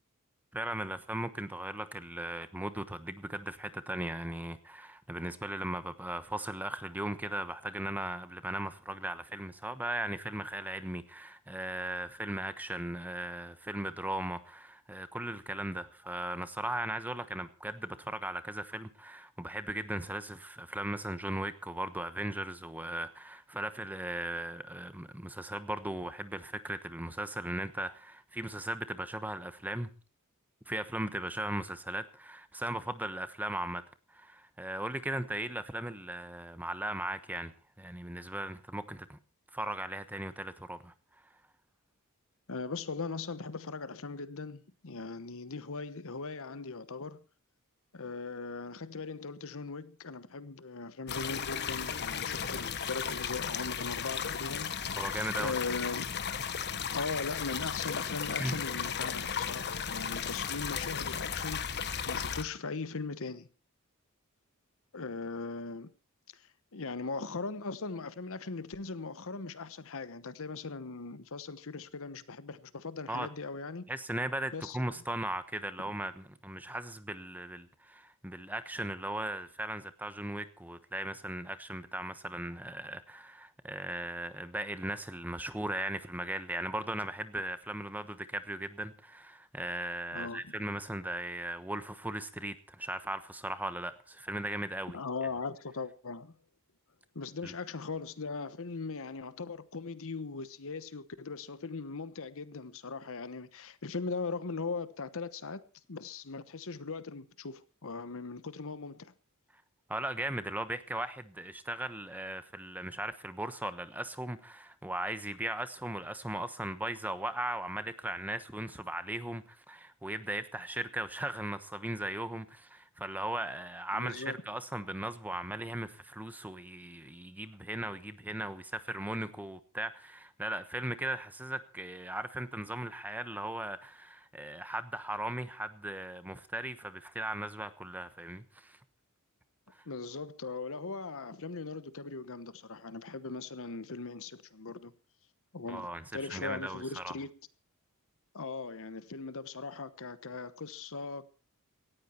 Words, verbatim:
فعلا الافلام ممكن تغير لك ال- المود وتوديك بجد في حتة تانية يعني. أنا بالنسبة لي لما ببقى فاصل لاخر اليوم كده بحتاج ان انا قبل ما انام اتفرج لي على فيلم، سواء بقى يعني فيلم خيال علمي، آه فيلم اكشن، آه فيلم دراما، آه كل الكلام ده. فانا الصراحة يعني عايز اقول لك انا بجد بتفرج على كذا فيلم، وبحب جدا سلاسل افلام مثلا جون ويك وبرضه افنجرز وفلافل، آه آه، مسلسلات برضه بحب فكرة المسلسل ان انت في مسلسلات بتبقى شبه الافلام، وفي افلام بتبقى شبه المسلسلات، بس انا بفضل الافلام عامه. آه، قول لي كده انت ايه الافلام اللي معلقه معاك يعني يعني بالنسبه لك انت ممكن تتفرج عليها تاني وتالت ورابع؟ أه بص والله أنا أصلا بحب أتفرج على أفلام جدا، يعني دي هواية هواية عندي يعتبر. أه أنا خدت بالي أنت قلت جون ويك، أنا بحب أفلام جون ويك جدا. أنا شفت الثلاث أجزاء أو هم كانوا أربعة تقريبا. هو جامد قوي. آه آه، لا، من أحسن أفلام الأكشن اللي اتعملت بصراحة، يعني تصميم مشاهد الأكشن ما شفتوش في أي فيلم تاني. أه يعني مؤخرا اصلا افلام الاكشن اللي بتنزل مؤخرا مش احسن حاجه، انت هتلاقي مثلا فاست اند فيوريوس وكده، مش بحب مش بفضل الحاجات اه، دي قوي يعني. تحس ان هي بدات تكون بس مصطنعه كده، اللي هو ما مش حاسس بال... بال... بالاكشن اللي هو فعلا زي بتاع جون ويك، وتلاقي مثلا الاكشن بتاع مثلا آه، آه، باقي الناس المشهوره يعني في المجال. يعني برضو انا بحب افلام ليوناردو دي كابريو جدا، آه زي اه فيلم مثلا ده وولف اوف وول ستريت، مش عارف عارفه الصراحة ولا لا، بس الفيلم ده جامد قوي. اه عارفه طبعا، بس ده مش اكشن خالص، ده فيلم يعني يعتبر كوميدي وسياسي وكده، بس هو فيلم ممتع جدا بصراحه يعني. الفيلم ده رغم ان هو بتاع ثلاث ساعات بس ما بتحسش بالوقت لما بتشوفه، هو من من كتر ما هو ممتع. اه لا جامد، اللي هو بيحكي واحد اشتغل آه، في ال- مش عارف في البورصة ولا الأسهم، وعايز يبيع أسهم، والأسهم أصلا بايظة وواقعة، وعمال يقرع الناس وينصب عليهم، ويبدأ يفتح شركة ويشغل نصابين زيهم. فاللي هو آه، عمل شركة بالظبط. أصلا بالنصب، وعمال يعمل في فلوس ويجيب هنا ويجيب هنا ويسافر مونيكو وبتاع. لا لا، فيلم كده يحسسك آه، عارف انت نظام الحياة اللي هو آه، حد حرامي، حد آه، مفتري، فبيفتري على الناس بقى كلها، فاهمني؟ بالظبط اه، لا هو افلام ليوناردو كابريو جامده بصراحه، انا بحب مثلا فيلم انسبشن برضو، هو اه مختلف انسبشن شويه عن جامد أوي وول الصراحة. ستريت. اه يعني الفيلم ده بصراحة ك... كقصة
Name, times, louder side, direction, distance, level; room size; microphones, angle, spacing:
voice 1, 0.5-29.9 30.7-33.8 34.1-37.5 37.8-39.2 39.5-40.9 41.2-41.3 55.0-55.5 56.7-56.9 58.4-58.6 73.1-73.3 73.9-95.0 97.4-97.5 109.9-138.8 139.7-139.9 145.7-147.1, right 1 dB, 10° right, 1.1 m, -37 dB
voice 2, 42.5-47.2 47.9-54.8 55.4-56.1 56.9-63.5 64.9-65.9 66.3-73.8 74.5-74.8 90.1-90.4 94.9-96.3 97.1-105.6 105.9-109.1 123.9-124.4 139.9-144.9 145.5-147.3 148.3-151.3, left 4 dB, 65° left, 1.0 m, -39 dB
sound 1, 51.1-62.4, left 7 dB, 50° left, 1.3 m, -35 dB
18.0 x 14.5 x 4.4 m
head